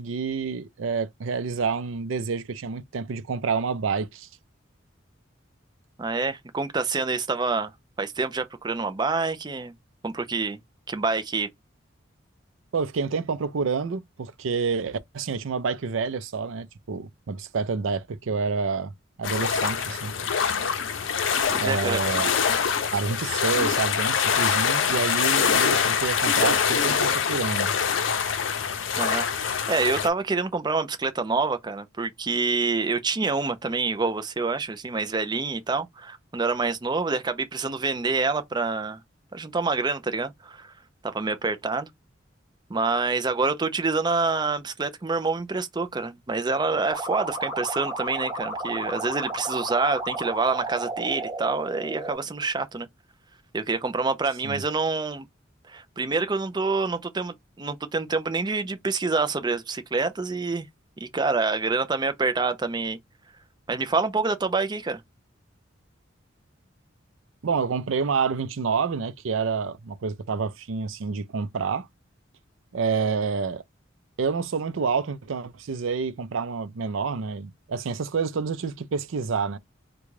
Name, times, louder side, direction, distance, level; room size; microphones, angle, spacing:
voice 1, 0.0-4.3 12.7-20.1 21.6-22.3 22.9-27.7 54.4-54.6 67.4-71.9 72.7-73.6 74.2-79.6, right 5 dB, 85° right, 0.5 m, -28 dB
voice 2, 6.0-7.7 8.0-9.7 10.0-10.6 10.9-11.5 21.5-22.0 29.0-39.0 39.3-40.7 41.0-41.9 42.7-52.9 53.5-55.3 55.7-60.7 61.0-63.0 63.7-65.0, right 4 dB, 20° right, 0.4 m, -27 dB
sound 1, 19.2-30.1, left 7 dB, 75° left, 0.5 m, -24 dB
sound 2, 46.9-52.2, right 2 dB, 5° right, 2.0 m, -32 dB
3.7 x 2.2 x 3.1 m
head